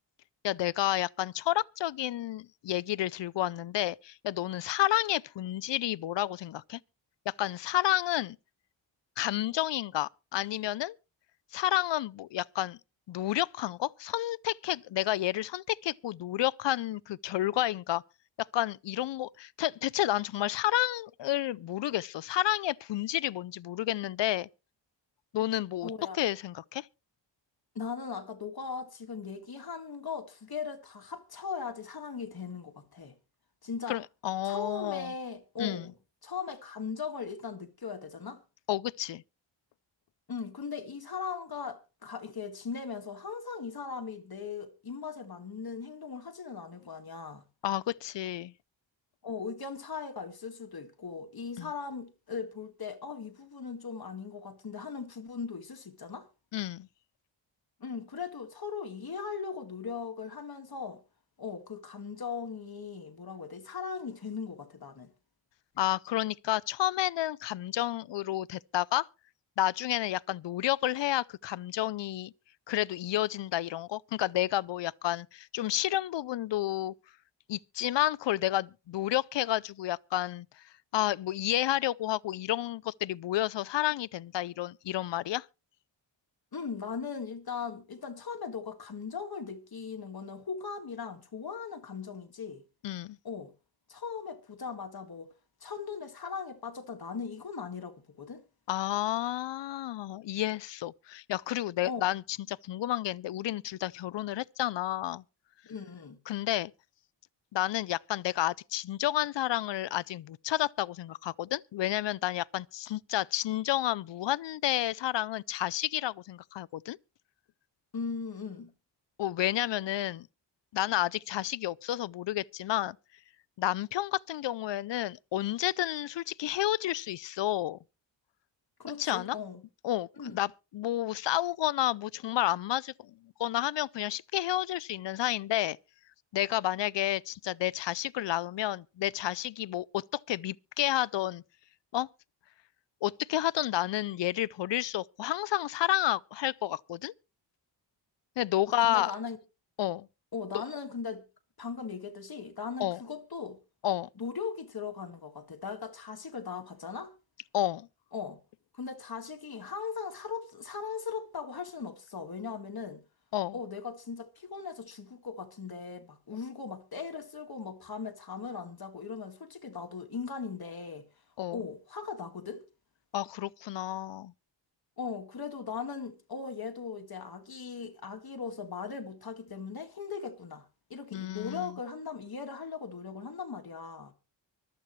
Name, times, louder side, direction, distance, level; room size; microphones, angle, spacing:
voice 1, 0.4-6.8 7.3-8.4 9.2-11.0 11.5-12.8 13.1-18.0 18.4-24.5 25.3-26.9 33.9-35.1 35.6-35.9 38.7-39.2 47.6-48.5 51.6-51.7 56.5-56.9 65.8-69.1 69.6-72.3 72.7-76.9 77.5-80.5 80.9-85.5 92.8-93.2 98.7-105.2 106.3-106.7 107.5-117.0 119.2-120.3 120.7-123.0 123.6-127.8 129.0-129.4 129.8-133.1 133.4-135.8 136.3-141.4 141.9-142.1 143.0-147.1 148.4-149.1 149.8-150.1 150.5-150.6 152.8-153.0 153.8-154.1 157.5-157.9 163.3-163.6 171.4-171.6 173.1-174.3 181.1-181.8, left 14 dB, 70° left, 0.5 m, -30 dB
voice 2, 25.8-26.2 27.8-33.2 33.6-34.0 34.4-35.9 36.2-38.4 40.3-47.4 49.2-56.3 57.8-61.0 61.4-65.1 86.5-92.6 93.2-93.5 93.9-95.3 95.6-98.4 101.8-102.1 105.6-106.2 117.9-118.7 128.8-129.6 130.2-130.4 148.9-149.4 150.3-151.2 151.6-153.6 154.2-157.1 158.1-158.4 158.7-163.0 163.5-171.1 171.5-172.6 175.0-184.1, left 5 dB, 55° left, 1.9 m, -39 dB
24.5 x 8.2 x 3.1 m
wide cardioid pair, 110°, 45 cm